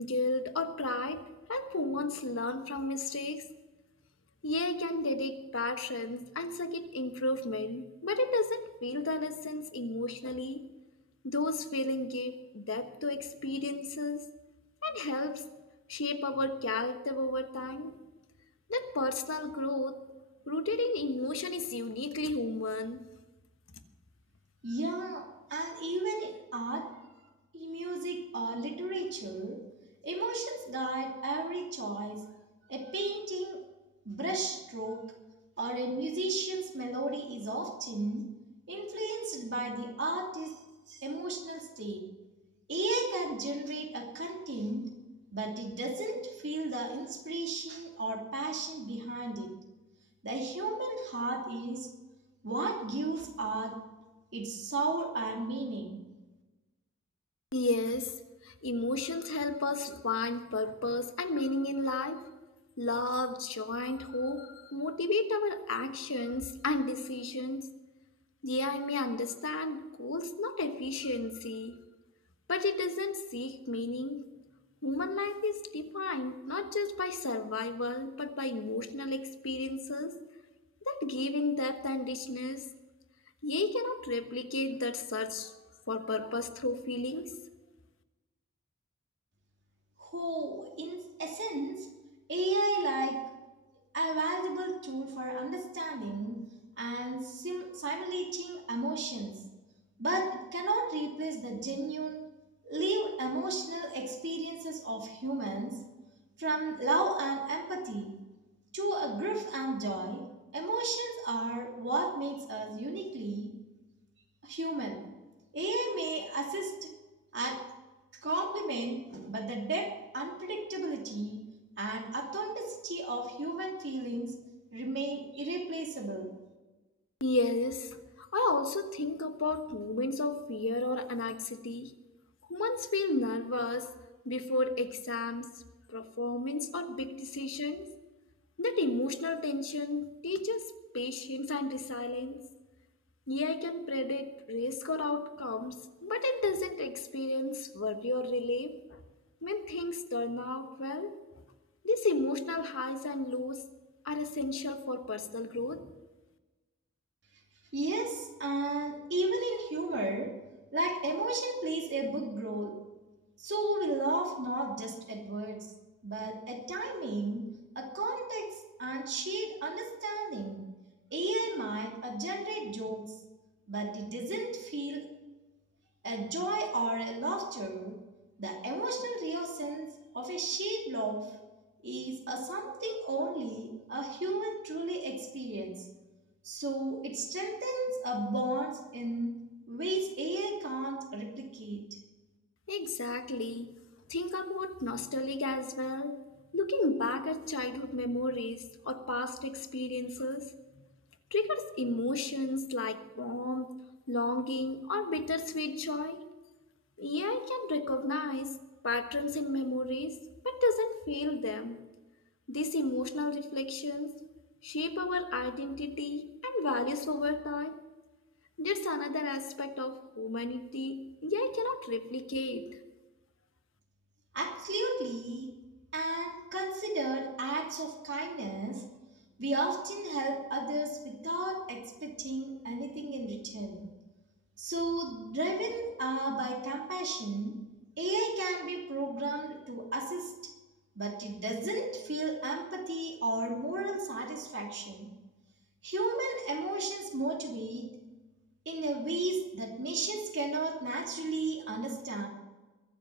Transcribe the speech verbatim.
guilt, or pride, help humans learn from mistakes. A I can detect patterns and suggest improvement, but it doesn't feel the lessons emotionally. Those feelings give depth to experiences and helps shape our character over time. That personal growth rooted in emotion is uniquely human. Yeah, and even in art, music, or literature, emotions guide every choice. A painting, brushstroke, or a musician's melody is often influenced by the artist's emotional state. A I can generate a content, but it doesn't feel the inspiration or passion behind it. The human heart is what gives art its soul and meaning. Yes, emotions help us find purpose and meaning in life. Love, joy, and hope motivate our actions and decisions. The I may understand goals, not efficiency, but it doesn't seek meaning. Human life is defined not just by survival but by emotional experiences that give in depth and richness. A I cannot replicate that search for purpose through feelings. Who, in essence, A I like a valuable tool for understanding and sim- simulating emotions, but it cannot replace the genuine, lived emotional experiences of humans, from love and empathy to a grief and joy. Emotions are what makes us uniquely human. A I may assist and complement, but the depth, unpredictability, and authenticity of human feelings remain irreplaceable. Yes, I also think about moments of fear or anxiety. Humans feel nervous before exams, performance, or big decisions. That emotional tension teaches patience and resilience. A I can predict risk or outcomes, but it doesn't experience worry or relief when things turn out well. These emotional highs and lows are essential for personal growth. Yes, and even in humor, like emotion plays a big role. So we laugh not just at words, but at timing, a context, and shared understanding. A I might uh, generate jokes, but it doesn't feel a joy or a laughter. The emotional resonance of a shared laugh is a something only a human truly experience. So it strengthens a bonds in ways A I can't replicate. Exactly. Think about nostalgia as well. Looking back at childhood memories or past experiences triggers emotions like warmth, longing, or bittersweet joy. A I can recognize patterns in memories but doesn't feel them. These emotional reflections shape our identity and values over time. That's another aspect of humanity A I cannot replicate. Absolutely. And considered acts of kindness, we often help others without expecting anything in return. So, driven uh, by compassion, A I can be programmed to assist, but it doesn't feel empathy or moral satisfaction. Human emotions motivate in a ways that machines cannot naturally understand.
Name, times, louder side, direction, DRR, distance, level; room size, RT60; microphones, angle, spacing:
voice 1, 0.0-3.4 4.4-10.6 11.2-14.3 14.8-15.4 15.9-18.0 18.7-20.0 20.5-23.0 57.5-58.1 58.4-62.2 62.8-67.7 68.4-71.7 72.5-74.2 74.8-80.2 80.8-82.6 83.4-85.5 85.9-87.3 127.2-131.9 132.5-133.9 134.2-135.5 135.9-137.9 138.6-140.7 140.9-142.4 143.3-145.7 146.0-148.8 149.4-151.1 151.8-153.6 154.0-155.8 192.7-193.7 194.1-196.2 196.5-200.5 201.3-203.7 204.1-206.3 207.0-208.6 208.8-211.8 212.5-214.2 214.6-217.8 218.6-222.8, left 2 dB, 85° left, 8 dB, 1.3 m, -33 dB
voice 2, 24.6-26.9 27.5-29.6 30.0-32.2 32.7-33.6 34.0-35.0 35.6-38.2 38.7-42.0 42.7-44.9 45.3-49.5 50.2-51.9 52.4-53.8 54.3-56.0 90.0-91.9 92.3-93.2 93.9-96.4 96.8-99.3 100.0-102.2 102.6-105.7 106.4-108.1 108.7-110.2 110.5-113.5 114.4-115.0 115.5-116.9 117.3-117.6 118.2-121.4 121.8-124.3 124.7-126.3 157.7-160.3 160.7-162.7 163.4-165.7 166.0-167.4 167.7-168.5 168.8-170.6 171.1-173.2 173.7-175.0 176.0-177.9 178.4-179.9 180.1-181.3 181.8-185.9 186.4-189.3 189.7-192.0 224.3-225.5 225.9-228.8 229.4-233.9 234.6-237.6 238.0-240.5 241.0-245.1 245.8-247.9 248.6-252.3, right 2 dB, 60° right, 1 dB, 2.8 m, -34 dB
22.5 x 7.8 x 5.8 m, 1.1 s
head